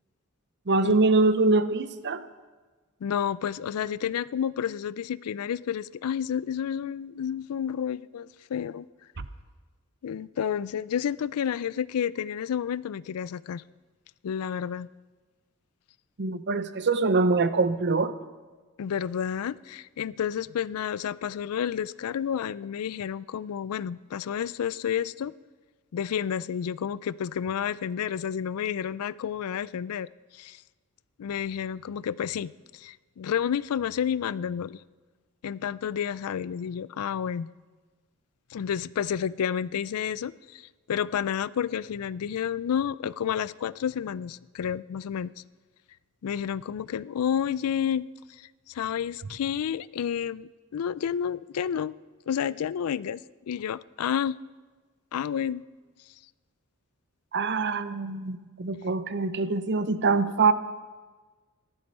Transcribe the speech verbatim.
Más o menos una pista. No, pues, o sea, sí tenía como procesos disciplinarios, pero es que, ay, eso, eso es un, eso es un rollo más feo. Entonces, yo siento que la jefe que tenía en ese momento me quería sacar, la verdad. No, pero es que eso suena muy a complot. ¿Verdad? Entonces, pues nada, o sea, pasó lo del descargo, a mí me dijeron como, bueno, pasó esto, esto y esto, defiéndase. Y yo como que, pues, ¿qué me va a defender? O sea, si no me dijeron nada, ¿cómo me va a defender? Me dijeron como que, pues sí, reúne información y mándenmela en tantos días hábiles. Y yo, ah, bueno. Entonces, pues efectivamente hice eso, pero para nada porque al final dijeron, no, como a las cuatro semanas, creo, más o menos. Me dijeron como que, oye, ¿sabes qué? Eh, no, ya no, ya no, o sea, ya no vengas. Y yo, ah, ah, bueno. Ah, pero ¿cómo que que haya sido así tan fácil?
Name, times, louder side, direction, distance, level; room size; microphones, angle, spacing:
voice 1, 0.7-2.2 9.2-9.3 16.2-18.1 57.3-60.5, right 3 dB, 50° right, 0.7 m, -24 dB
voice 2, 3.0-8.9 10.0-13.6 14.2-14.9 18.8-25.3 25.9-30.1 30.3-30.6 31.2-34.8 35.4-37.5 38.5-45.3 46.2-48.1 48.4-51.9 52.3-54.4 55.1-55.6, left 8 dB, 80° left, 0.4 m, -30 dB
15.0 x 11.5 x 5.4 m
head